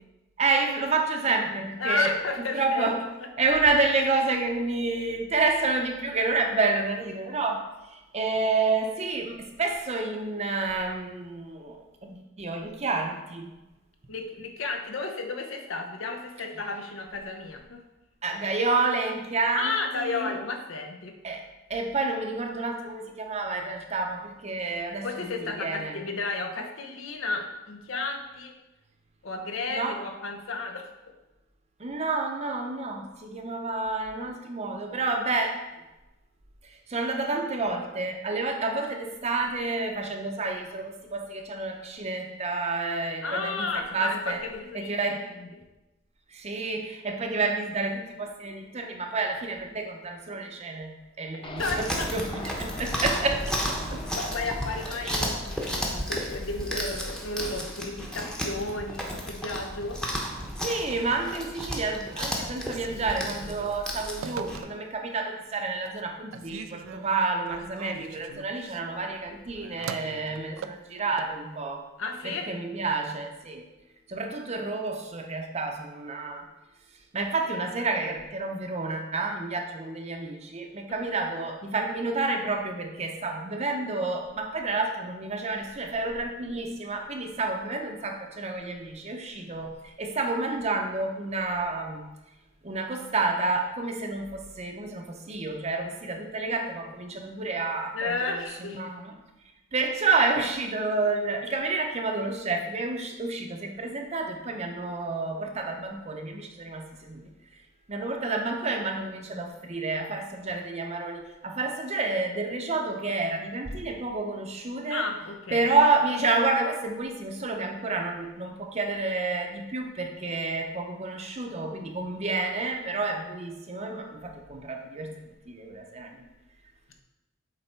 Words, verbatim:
Eh, io lo faccio sempre perché purtroppo è una delle cose che mi interessano di più, che non è bello da dire, però eh, sì, spesso in, um, oddio, in Chianti. Nei Chianti, dove sei, dove sei stato? Vediamo se sei stata vicino a casa mia. A Gaiole, in Chianti. Ah, Gaiole, ma senti. E, e poi non mi ricordo l'altro come si chiamava in realtà, perché adesso forse sei stata a Castellina, vedrai a Castellina, in Chianti, o a Greve, no, o a Panzano. No, no, no, si chiamava in un altro modo, però vabbè. Sono andata tante volte, alle volte, a volte d'estate facendo, sai, sono questi posti che hanno una piscinetta e poi ah, fai e ti vai, sì, e poi ti vai a visitare tutti i posti nei dintorni, ma poi alla fine per te contano solo le cene e le vai a fare mai visitazioni, viaggio? Sì, ma anche in Sicilia, anche senza viaggiare, quando stavo giù, non mi è capitato di stare nella zona appunto di Porto Palo, Marzamemi, quella zona lì c'erano varie cantine, me ne sono girate un po', ah, sì? Perché mi piace, sì. Soprattutto il rosso in realtà sono una... Ma infatti una sera che ero a Verona, in viaggio con degli amici, mi è capitato di farmi notare proprio perché stavo bevendo, ma poi tra l'altro non mi faceva nessuno, ero tranquillissima, quindi stavo bevendo un sacco a cena con gli amici, è uscito e stavo mangiando una... una costata come se non fosse come se non fossi io, cioè ero vestita tutta elegante ma ho cominciato pure a prendere in mano. Perciò è uscito il cameriere, ha chiamato lo chef, è uscito, si è presentato e poi mi hanno portato al bancone, i miei amici sono rimasti seduti, mi hanno portato al bancone e mi hanno cominciato a offrire, a far assaggiare degli amaroni, a far assaggiare del recioto che era di cantine poco conosciute, ah, okay. Però mi dicevano guarda questo è buonissimo, solo che ancora non, non può chiedere di più perché è poco conosciuto, quindi conviene, però è buonissimo, infatti ho comprato diverse bottiglie quella sera.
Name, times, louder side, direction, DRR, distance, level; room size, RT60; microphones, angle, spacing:
voice 1, 0.4-2.2 2.5-3.0 3.4-13.5 18.2-20.4 21.2-26.0 29.7-30.0 31.8-35.6 36.6-44.4 44.7-45.3 46.3-54.1 55.0-55.2 60.6-71.9 72.2-73.6 74.1-76.5 77.1-92.1 92.6-99.1 99.7-107.3 107.9-115.0 115.5-125.1 125.5-126.2, right 3 dB, 30° right, 4 dB, 0.7 m, -29 dB
voice 2, 1.8-2.9 14.1-17.8 19.5-21.1 25.0-28.5 29.2-30.9 43.2-45.0 45.4-45.5 51.6-52.1 54.0-60.0 72.0-72.5 80.9-81.1 97.9-98.8 114.9-115.7, left 3 dB, 75° left, 4 dB, 0.8 m, -33 dB
sound 1, 51.4-59.3 59.7-59.8 60.1-60.2, left 2 dB, 25° left, 0.5 m, -44 dB
Chewing mastication, 51.6-64.6, equal, 5° left, 0.8 m, -33 dB
Telephone, 62.7-65.1 65.5-66.0 66.3-71.4, right 6 dB, 75° right, 0.3 m, -42 dB
7.8 x 3.4 x 4.4 m, 1.0 s
head